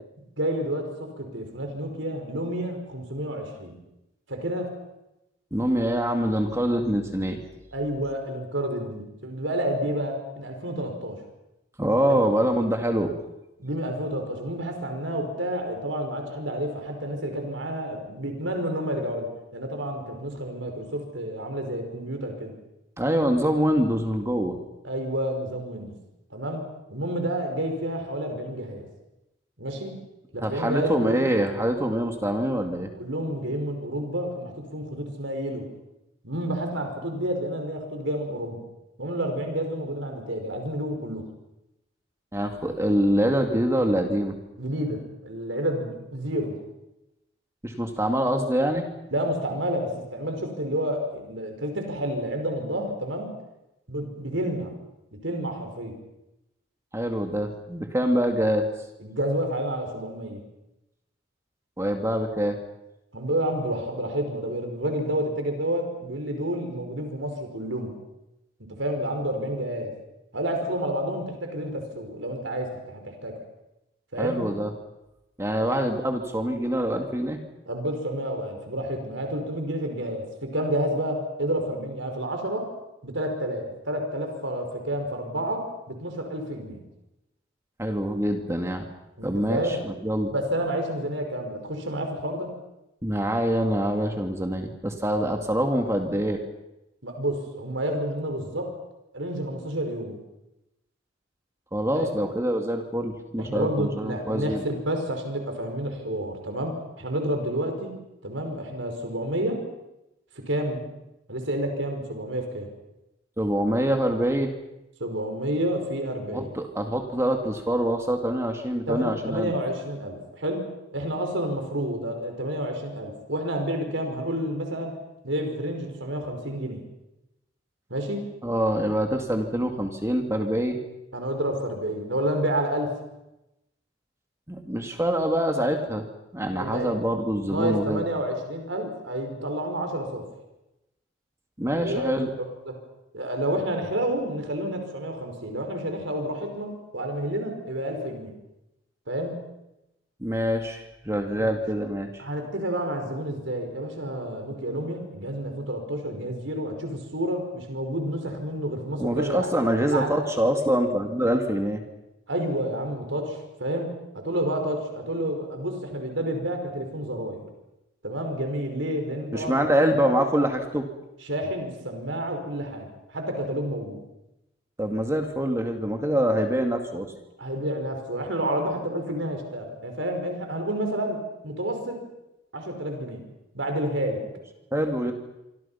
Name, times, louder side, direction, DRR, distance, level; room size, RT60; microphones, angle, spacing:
voice 1, 0.4-3.8 4.3-4.7 7.7-11.2 12.1-12.2 13.6-19.3 19.5-22.5 24.8-25.9 26.3-26.6 26.9-28.9 29.6-29.9 30.3-31.2 33.0-35.7 36.2-38.6 39.0-41.2 44.6-46.6 49.1-53.3 53.9-54.7 55.1-55.9 59.0-60.4 63.1-67.9 68.8-70.0 70.3-73.4 74.1-74.4 75.7-75.8 77.7-82.7 83.0-86.8 89.2-89.8 90.3-92.5 97.0-98.7 99.1-100.2 101.9-102.1 103.4-107.9 108.2-109.6 110.4-110.8 111.3-112.7 115.0-116.5 118.9-120.6 120.9-124.9 125.2-126.8 127.9-128.3 131.1-132.9 136.5-136.9 137.5-140.3 141.8-142.3 142.7-142.8 143.1-148.3 149.1-149.3 151.4-151.5 152.2-159.5 159.9-160.3 162.3-167.4 168.0-169.6 171.2-174.0 177.4-182.0 182.5-183.2 183.5-184.2, right 1 dB, 85° right, 4 dB, 5.4 m, -29 dB
voice 2, 5.5-7.4 11.8-13.1 23.0-24.6 30.4-32.9 42.3-44.4 47.6-48.9 56.9-58.7 61.8-62.6 74.2-74.7 75.4-77.4 87.8-88.8 89.2-90.3 93.0-96.4 101.7-104.7 113.4-114.5 116.3-119.5 128.4-130.8 134.5-136.1 136.3-138.0 141.6-142.3 150.2-152.2 159.0-161.8 169.3-170.9 174.8-177.1 184.7-185.1, equal, 15° right, 4 dB, 2.3 m, -25 dB
26.5 x 25.5 x 5.8 m, 0.90 s
head